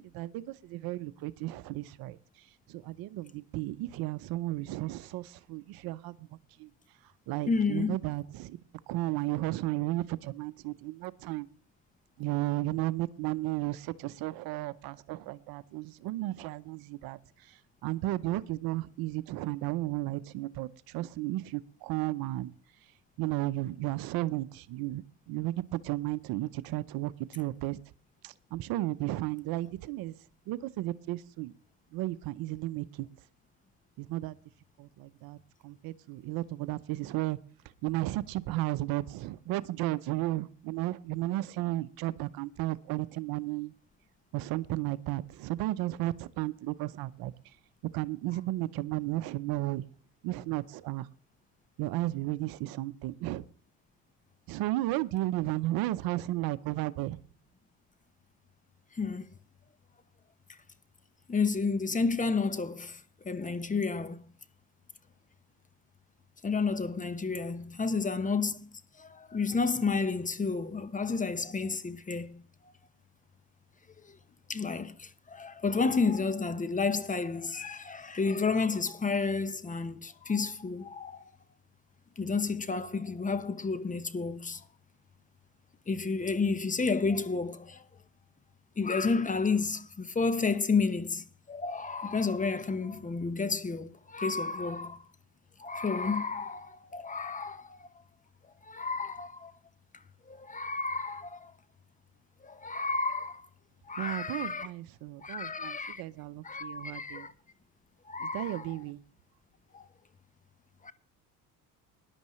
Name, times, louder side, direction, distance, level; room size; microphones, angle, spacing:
voice 1, 0.0-6.3 6.6-6.7 7.3-8.6 8.9-11.5 12.2-22.5 23.2-27.8 28.2-30.1 30.5-31.5 31.9-33.1 34.0-34.3 34.8-37.4 37.8-43.7 44.3-47.6 47.9-49.8 50.2-51.1 51.8-53.4 54.5-57.2 104.0-107.3 108.2-109.0, right 17 dB, 70° right, 0.8 m, -34 dB
voice 2, 7.5-8.0 58.9-59.3 60.5-60.6 61.3-64.2 66.4-68.7 69.0-72.4 74.0-74.2 74.5-81.2 82.2-84.6 85.9-87.8 88.8-95.0 95.6-97.9 98.6-99.5 100.3-101.5 102.4-103.5 103.9-104.7 105.2-106.0 106.4-107.3 108.1-108.7 109.7-109.9 110.8-110.9, left 4 dB, 20° left, 1.0 m, -31 dB
19.0 x 11.0 x 3.1 m
supercardioid pair, 85°, 37 cm